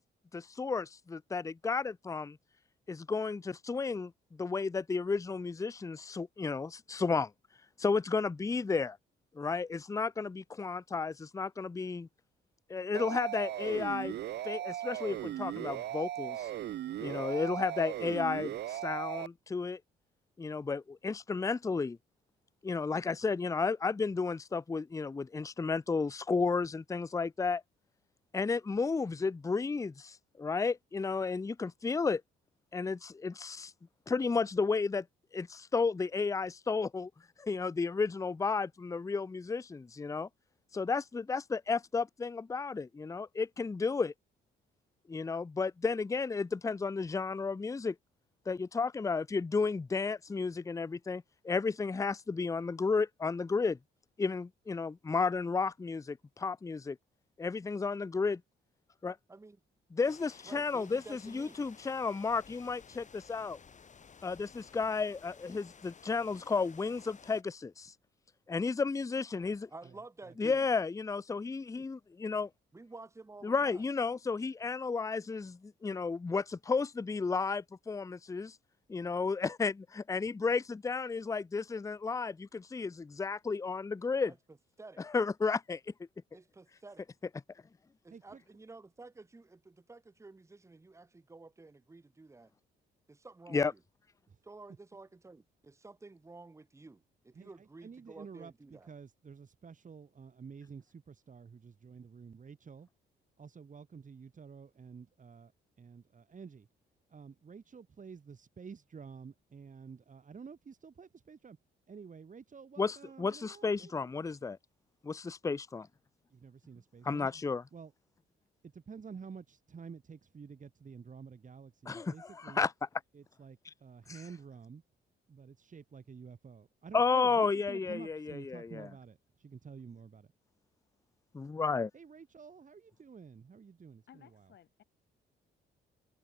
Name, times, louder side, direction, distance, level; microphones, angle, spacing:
voice 1, 0.3-2.4 2.9-7.3 7.8-9.0 9.3-12.1 12.7-14.2 14.4-16.5 17.0-19.8 20.4-22.0 22.6-27.6 28.3-32.2 32.7-33.7 34.1-35.1 35.3-37.1 37.4-40.3 40.7-44.1 45.1-48.0 48.5-53.8 54.2-57.0 57.4-58.4 59.0-59.2 59.9-63.6 64.2-67.9 68.5-69.7 70.4-72.5 73.4-78.6 78.9-84.3 85.0-85.8 93.5-93.7 112.8-114.6 115.0-115.9 117.1-117.6 121.9-122.1 122.4-122.7 126.9-128.9 131.3-131.9, left 4 dB, 15° left, 0.5 m, -33 dB
sound 1, 12.9-19.3, right 12 dB, 60° right, 0.5 m, -38 dB
voice 2, 59.3-59.6 60.5-61.6 69.7-70.7 72.7-73.8 84.3-84.4 84.8-85.0 86.3-87.1 88.0-92.5 93.1-93.8 94.4-98.9, right 3 dB, 15° right, 0.9 m, -52 dB
sound 2, 60.0-67.4, left 6 dB, 35° left, 1.7 m, -56 dB
voice 3, 69.8-70.4 71.8-71.9 88.1-88.4 94.3-94.4 97.3-102.9 103.4-105.5 105.8-106.7 107.1-111.6 111.9-114.1 116.3-117.3 117.7-117.9 118.6-122.6 123.1-124.8 125.3-130.2 131.9-134.5, right 6 dB, 40° right, 5.7 m, -50 dB
voice 4, 134.1-134.8, left 10 dB, 65° left, 2.1 m, -58 dB
cardioid pair, 90°, 20 cm